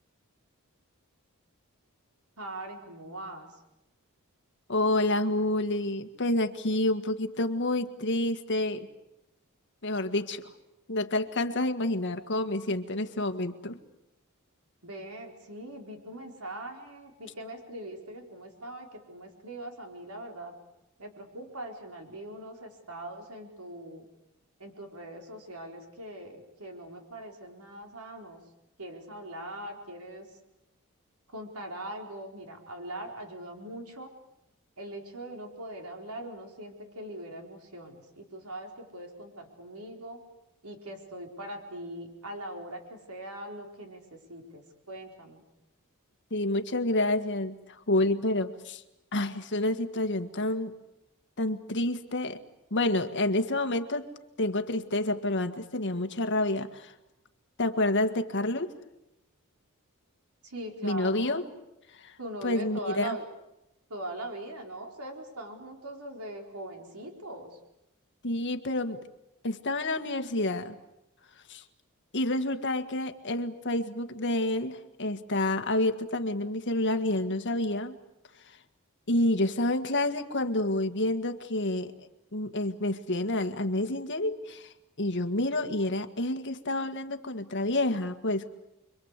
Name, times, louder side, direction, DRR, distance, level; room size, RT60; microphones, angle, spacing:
voice 1, 2.4-3.5 14.8-20.5 21.0-24.1 24.6-28.4 28.8-30.3 31.3-34.1 34.8-40.2 40.6-45.5 60.4-61.5 62.2-63.2 63.9-67.5, right 1 dB, 85° right, 3 dB, 4.4 m, -41 dB
voice 2, 4.7-8.9 9.8-10.5 10.9-13.8 46.3-48.8 49.1-50.7 51.4-52.4 52.7-54.1 54.4-56.9 57.6-58.7 60.8-61.5 62.0-62.1 62.4-63.2 68.2-69.0 69.4-70.8 71.5-71.6 72.1-78.0 79.1-81.9 82.3-84.7 85.0-88.5, left 1 dB, 55° left, 8 dB, 1.8 m, -28 dB
29.5 x 24.0 x 8.3 m, 0.88 s
head